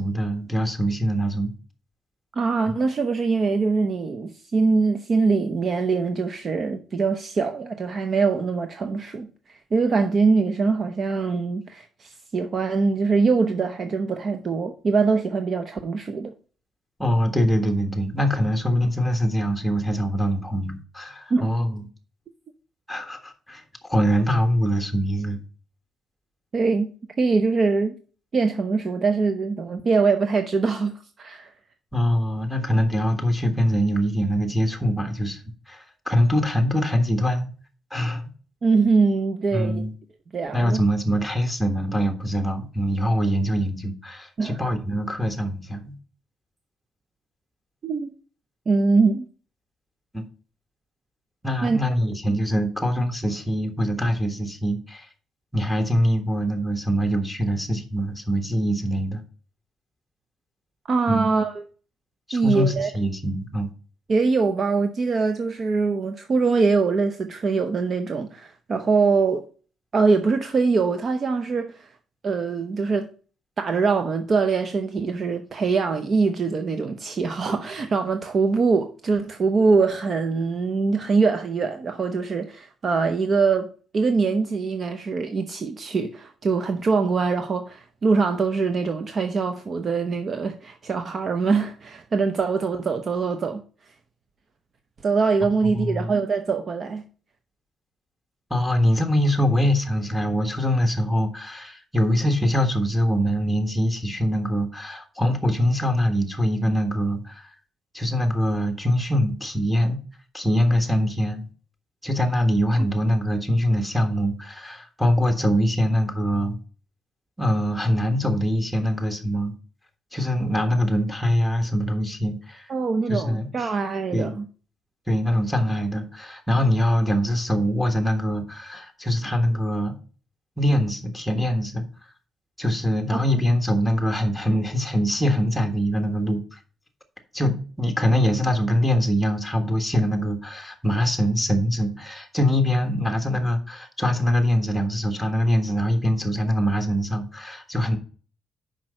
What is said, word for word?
的、比较熟悉的那种。啊，那是不是因为就是你心心理年龄就是比较小呀，就还没有那么成熟？因为感觉女生好像喜欢就是幼稚的还真不太多，一般都喜欢比较成熟的。哦，对对对对对，那可能说不定真的是这样，所以我才找不到女朋友。哦，恍然大悟了，属于是。对，可以就是变成熟，但是怎么变我也不太知道。哦，那可能得要多去跟人有一点那个接触吧，就是可能多谈多谈几段。嗯哼，对，嗯，这那要怎样。么怎么开始呢？倒也不知道。嗯，以后我研究研究，去报点那个课上一下。嗯，嗯，那那那你以前就是高中时期或者大学时期，你还经历过那个什么有趣的事情吗？什么记忆之类的？嗯，啊，初中时也期也行。嗯也有吧，我记得就是我初中也有类似春游的那种，然后呃也不是春游，它像是呃就是打着让我们锻炼身体，就是培养意志的那种旗号，让我们徒步，就是徒步很很远很远，然后就是呃一个一个年级应该是一起去，就很壮观，然后路上都是那种穿校服的那个小孩儿们在那走走走走走走。走到一个目的地，然后哦，又再走回来。哦，你这么一说，我也想起来，我初中的时候有一次学校组织我们年级一起去那个黄埔军校那里做一个那个，就是那个军训体验，体验个三天，就在那里有很多那个军训的项目，包括走一些那个，呃，很难走的一些那个什么，就是拿那个轮胎呀、什么东西，哦，那种就是障碍对的。对那种障碍的。然后你要两只手握着那个，就是它那个链子，铁链子，就是然后一边走那个很很很很细很窄的一个那个路，就你可能也是那种跟链子一样差不多细的那个麻绳绳子，就你一边拿着那个抓着那个链子，两只手抓那个链子，然后一边走在那个麻绳上，就很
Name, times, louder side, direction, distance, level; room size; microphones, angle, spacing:
voice 1, 0.0-1.5 17.0-21.8 22.9-23.6 23.9-25.4 31.9-35.4 35.7-37.5 37.9-38.3 39.5-39.9 40.5-46.0 50.1-50.2 51.4-55.1 55.5-59.2 61.1-61.3 62.3-63.7 95.7-96.1 98.5-107.5 107.9-110.0 110.3-111.5 112.0-116.6 117.4-119.5 120.1-122.7 123.1-123.7 124.1-124.3 125.1-129.9 130.6-131.9 132.6-136.6 137.3-148.0, equal, ahead, 1.5 m, -23 dB
voice 2, 2.3-16.3 21.3-21.5 26.5-26.9 27.2-27.9 28.3-31.5 38.6-39.8 40.3-40.8 44.4-44.6 47.8-48.1 48.7-49.3 51.6-51.8 60.9-61.6 62.3-62.9 64.1-69.5 69.9-71.9 72.2-73.1 73.6-93.6 95.0-97.0 122.7-124.5 133.1-133.3, right 4 dB, 45° right, 0.7 m, -23 dB
6.1 x 5.1 x 6.4 m
cardioid pair, 90°, 0 cm